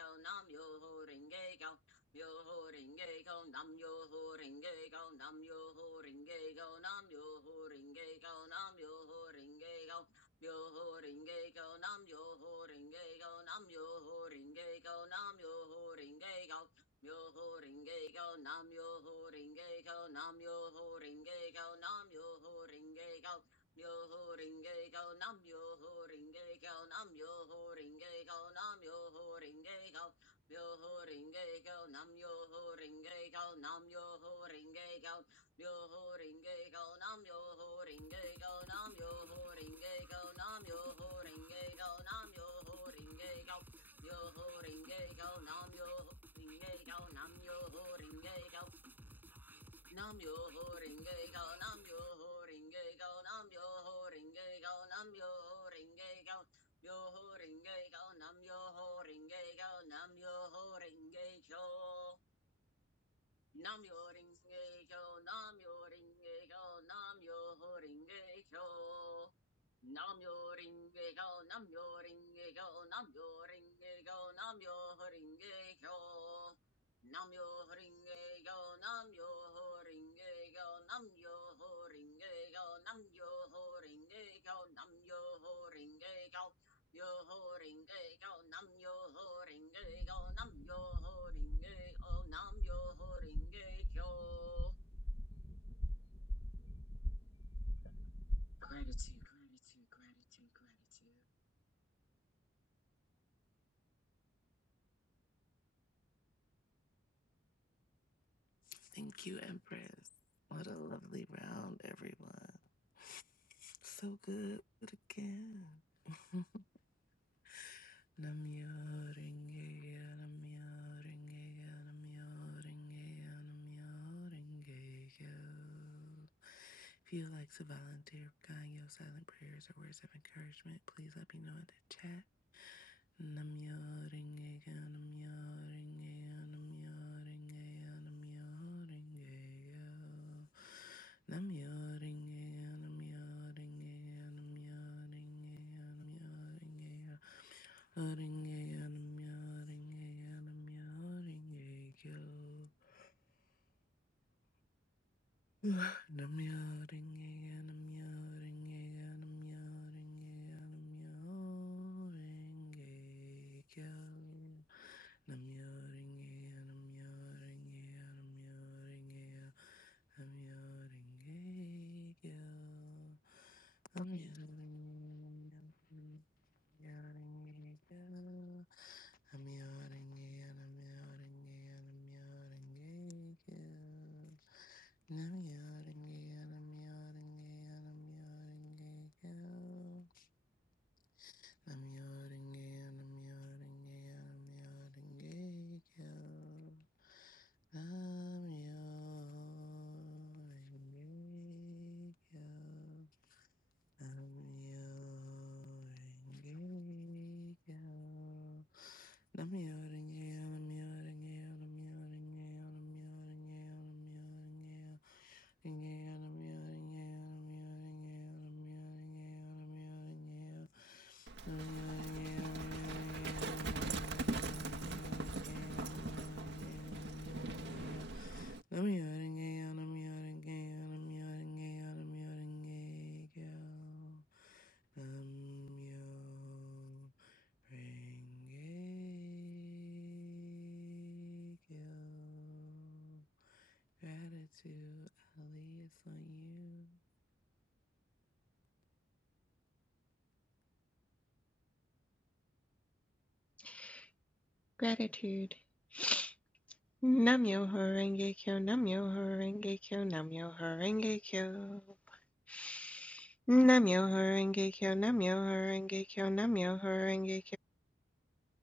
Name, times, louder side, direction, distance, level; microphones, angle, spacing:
voice 1, 0.0-16.7 17.0-48.7 49.9-62.2 63.5-69.3 69.8-76.6 77.0-94.8 97.8-97.9 98.6-101.2, left 3 dB, 85° left, 2.7 m, -49 dB
sound 1, 37.9-52.1, right 1 dB, 10° right, 5.9 m, -58 dB
sound 2, 89.8-99.3, equal, 30° left, 1.9 m, -42 dB
voice 2, 108.7-110.1 110.5-112.6 113.0-113.2 113.6-116.6 117.4-132.2 132.5-153.1 155.6-176.2 176.8-190.2 191.2-203.5 204.0-243.7 244.0-247.0, left 2 dB, 50° left, 1.6 m, -49 dB
Livestock farm animals working animals, 221.3-228.6, right 2 dB, 60° right, 2.0 m, -42 dB
voice 3, 253.6-254.1 254.8-255.6 255.9-256.3 257.0-262.2 262.5-267.6, left 1 dB, 5° left, 0.4 m, -33 dB
head